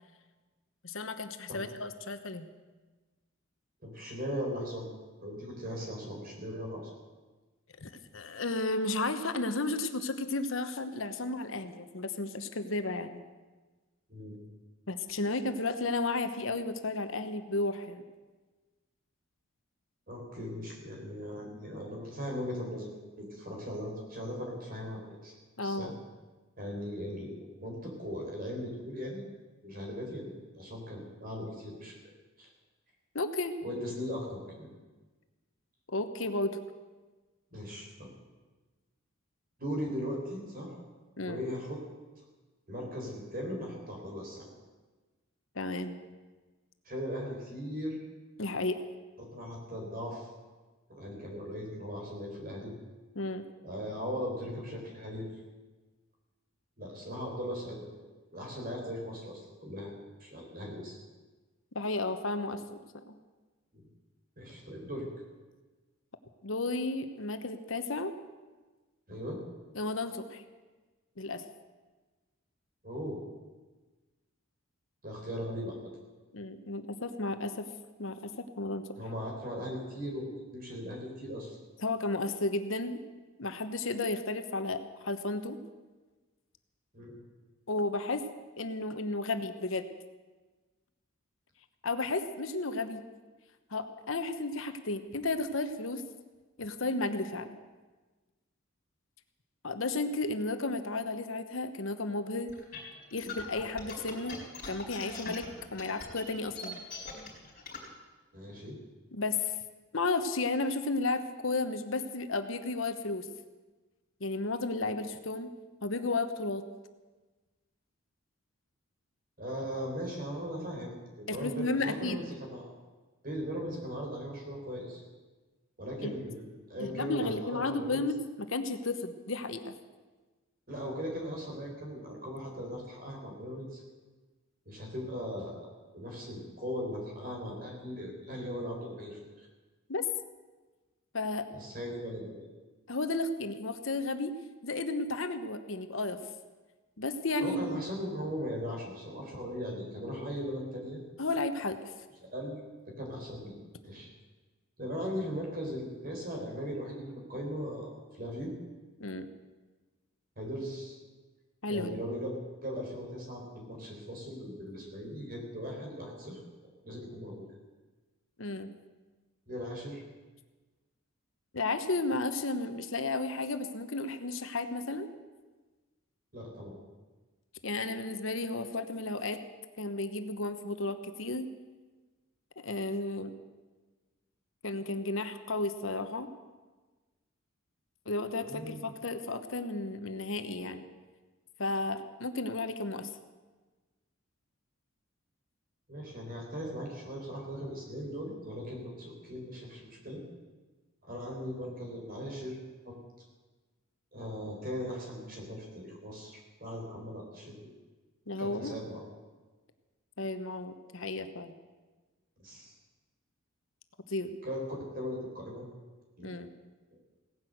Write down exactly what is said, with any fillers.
بس انا ما كانش في حساباتي خالص، مش عارفه ليه. طب الشداية ولا حصان؟ طب انت كنت ناسي حصان، الشداية ولا حصان؟ أه مش عارفه، انا اصلا ما شفتش ماتشات كتير بصراحه لعصام مع الاهلي، بس مش مش كدابه يعني. مم. بس الشناوي كان في الوقت اللي انا واعيه فيه قوي بتفرج على الاهلي بروح يعني. اوكي، مش يعني يعني انا متفاهم وجهة النظر. انت اتفرجت على ده ما اتفرجتش على ده، فانا متفاهمها كويس. بس اه. يعني المنطق والعلم بتقول يعني مشاهداتي ان عصام كان اعلى بكتير من الشداية، اوكي. والتسديد اكتر كمان. اوكي برضه. ماشي طب، دوري دلوقتي صح؟ امم. وهحط المركز الثامن، هحط عبد الله السعيد. تمام. شال الاهلي كتير دي حقيقه. فترة، حتى ضعف الاهلي كان قليل، كان هو احسن لعيب في الاهلي. امم. آه، عوض ابو تريكة بشكل هايل. لا الصراحة عبد الله السعيد من احسن لعيبه في تاريخ مصر اصلا كلها، مش الاهلي بس. دي حقيقه، هو فعلا مؤثر بصراحه. ماشي طيب دورك. دوري المركز التاسع. ايوه. رمضان صبحي، للاسف. اوه، ده اختيار غريب عامة. امم للاسف، مع الاسف مع الاسف رمضان هو صبحي. ما قعدش مع الاهلي كتير، وما قدمش للاهلي كتير اصلا. هو كان مؤثر جدا، ما حدش يقدر يختلف على حرفنته. مم. وبحس انه انه غبي بجد. او بحس مش انه غبي. ها انا بحس ان في حاجتين، انت يا تختار الفلوس يا تختار المجد فعلا. ما اقدرش انكر ان الرقم اللي اتعرض عليه ساعتها كان رقم مبهر، يخبل اي حد في سنه، كان ممكن يعيشه ملك وما يلعبش كوره تاني اصلا. ماشي. بس ما اعرفش يعني، انا بشوف ان لاعب كوره مش بس بيبقى بيجري ورا الفلوس. يعني معظم اللعيبه اللي شفتهم هو بيجري ورا بطولات. آه ماشي، انا انا فاهم. الفلوس بيراميدز، بس مهمه هو بيراميدز اكيد. كان بيراميدز كان عارض عليه مشروع كويس، ولكن ايا كان الكم اللي كان الاسعار عرضه بيراميدز بيراميدز. ما كانش يترفض، دي حقيقه. لا هو كده كده اصلا ايا كان الارقام حتى اللي هتعرف تحققها مع بيراميدز مش هتبقى بنفس القوة اللي هتحققها مع الأهلي، لأن الأهلي هو اللي عنده جماهير في الآخر. بس بس هي دي بقى النقطة. هو ده الاخت... يعني هو اختيار غبي، زائد انه اتعامل بو... يعني بقرف. بس هو كان يعني الأحسن له إن هو ما يرجعش أصلا، معرفش هو ليه يعني، كان راح أي بلد تانية هو لعيب حريف. فلوس أقل. ده كان أحسن ليه. ماشي. طيب أنا عندي في المركز التاسع الأجنبي الوحيد اللي في القايمة فلافيو امم. هيدرز. حلو يعني ده. الراجل جاب جاب ألفين وتسعة في الماتش الفاصل ضد الإسماعيلي، هيد واحد واحد صفر، لازم يكون موجود هنا. امم. دي العاشر. العاشر ما اعرفش، م- مش لاقيه قوي حاجه، بس ممكن نقول حسين الشحات مثلا. لا طبعا. يعني انا بالنسبه لي هو في وقت من الاوقات كان بيجيب جوان في بطولات كتير. آه كان كان جناح قوي الصراحه. وزي ما قلت لك سجل في اكتر في اكتر من من نهائي يعني. فممكن نقول عليه كان مؤثر. ماشي يعني هختلف معاكي شوية بصراحة في آخر الاسمين دول، ولكن اتس اوكي ماشي مفيش مشكلة. أنا عندي المركز العاشر حط آه تاني أحسن باك شمال في تاريخ مصر بعد محمد عبد الشافي، ده كابتن هو. سيد معوض. سيد معوض، دي حقيقه فعلا. بس خطير. كان كل التمانية القائمة. امم.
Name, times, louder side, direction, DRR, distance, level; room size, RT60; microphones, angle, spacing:
voice 1, 0.8-2.5 7.8-13.2 14.9-18.0 25.6-26.0 33.1-33.5 35.9-36.6 41.2-41.4 45.5-46.0 48.4-48.8 53.1-53.4 61.7-63.1 66.4-68.1 69.7-70.4 71.2-71.4 76.3-77.6 78.0-78.3 78.6-78.8 81.8-83.0 83.4-85.6 87.7-88.3 88.6-89.9 91.8-93.0 93.7-96.0 96.6-97.6 99.6-102.5 103.1-104.4 104.6-105.4 105.7-106.8 109.1-109.5 109.9-113.3 114.2-115.5 115.8-116.6 121.3-122.2 126.0-126.1 126.8-129.7 139.9-140.0 141.1-141.5 142.9-144.4 144.6-146.2 147.0-147.8 151.2-151.8 159.0-159.3 161.6-162.0 168.4-168.7 171.5-175.1 177.6-179.4 179.8-181.5 182.6-183.3 184.6-186.3 188.1-190.9 191.6-193.1 208.3-208.7 210.2-211.5 214.1-214.3 216.2-216.5, left 2 dB, 70° left, 9 dB, 1.1 m, -33 dB
voice 2, 3.8-4.9 5.2-6.9 14.1-14.4 20.1-22.9 23.2-25.3 25.6-25.9 26.6-29.2 29.6-32.0 32.4-32.5 33.6-34.7 37.5-38.1 39.6-40.8 41.2-41.8 42.7-44.5 46.8-48.0 49.2-50.3 50.9-52.7 53.6-55.3 56.8-57.8 58.3-59.9 60.2-61.0 63.7-63.8 64.4-65.1 69.1-69.4 72.8-73.2 75.0-75.9 78.9-81.6 86.9-87.2 108.3-108.8 119.4-122.7 123.2-125.0 125.8-128.0 130.7-133.8 134.7-135.6 135.9-139.5 141.5-142.4 147.4-151.0 152.3-152.6 152.8-153.5 153.8-154.1 154.8-157.9 158.2-158.5 160.4-160.9 161.7-162.3 162.6-166.4 166.8-167.4 169.5-170.0 176.3-176.8 188.4-188.9 195.9-200.2 201.0-202.6 202.8-203.0 204.1-207.5 208.4-209.0 212.4-212.7 214.4-214.6 214.9-215.6 216.2-216.3, equal, 45° right, 0 dB, 4.4 m, -38 dB
sound 1, 102.5-107.9, left 4 dB, 45° left, 4.5 m, -42 dB
17.0 x 10.5 x 7.9 m, 1.3 s
head